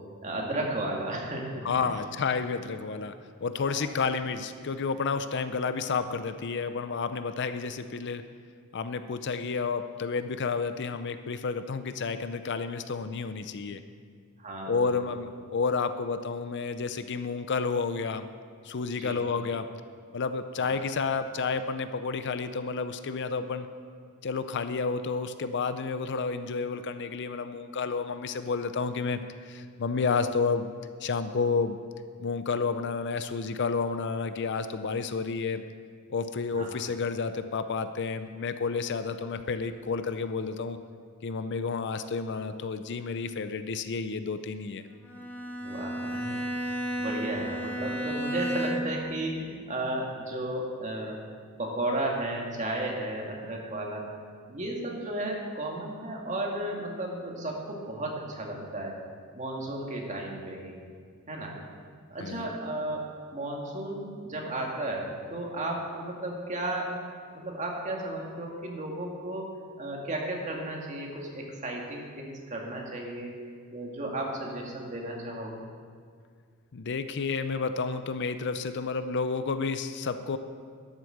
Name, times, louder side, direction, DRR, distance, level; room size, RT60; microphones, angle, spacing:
voice 1, 0.2-1.9 3.7-3.9 14.4-14.9 19.0-19.2 20.6-20.8 36.5-36.8 45.6-46.4 47.0-51.2 51.6-54.1 54.5-59.0 59.3-60.8 61.3-61.5 62.1-63.0 63.3-66.9 67.3-69.5 69.8-73.3 73.7-75.5, right 1 dB, 35° right, -1 dB, 1.9 m, -34 dB
voice 2, 1.6-3.1 3.4-8.2 8.7-13.8 14.7-18.3 18.6-19.7 20.1-23.7 24.2-29.2 29.4-30.7 31.0-31.8 32.2-35.6 36.1-40.8 41.2-44.8 62.2-62.5 76.7-80.4, left 4 dB, 55° left, 10 dB, 0.5 m, -30 dB
Bowed string instrument, 45.0-49.1, right 1 dB, 10° left, 2.3 m, -33 dB
12.0 x 8.2 x 6.4 m, 2.1 s
head